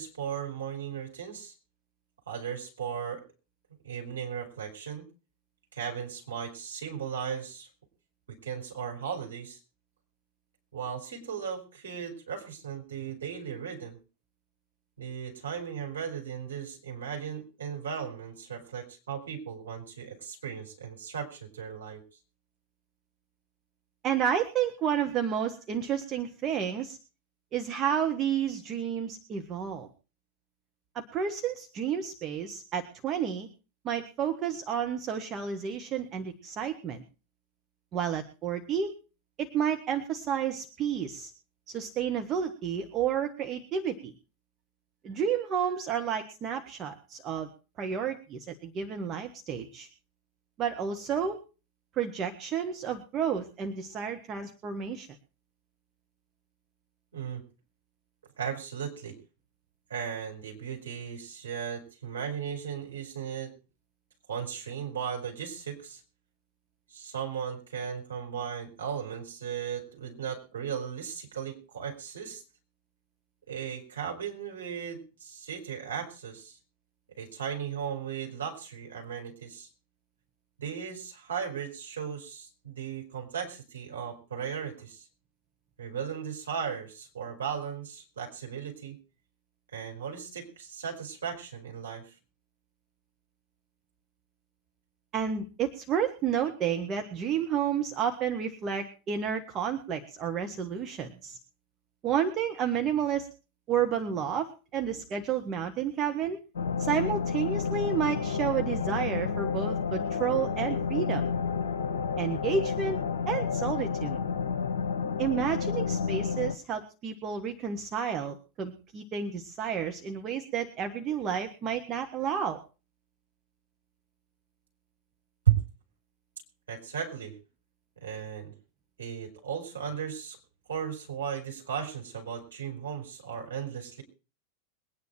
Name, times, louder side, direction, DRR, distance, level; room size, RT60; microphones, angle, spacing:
voice 1, 0.0-1.5 2.3-3.2 3.8-5.1 5.7-7.7 8.3-9.6 10.7-14.0 15.0-22.0 57.1-57.4 58.4-59.2 59.9-63.5 64.3-66.0 66.9-72.4 73.5-76.6 77.2-79.7 80.6-85.0 85.8-89.0 89.7-92.1 125.5-125.6 126.7-127.3 128.0-128.5 129.0-130.4 130.7-134.0, right 8 dB, 70° right, 2 dB, 4.9 m, -36 dB
voice 2, 24.0-27.0 27.5-29.9 30.9-33.5 33.8-37.0 37.9-39.0 39.4-41.3 41.7-44.1 45.0-47.5 47.8-49.9 50.6-51.4 51.9-55.1 95.1-101.4 102.0-103.3 103.7-106.4 106.8-111.3 112.2-113.0 113.3-114.2 115.2-122.6, right 8 dB, 30° right, 5 dB, 1.7 m, -31 dB
sound 1, 106.6-116.6, left 6 dB, 65° left, 1.0 m, -30 dB
22.0 x 9.8 x 4.5 m, 0.34 s
figure-of-eight pair, 90°, 0 cm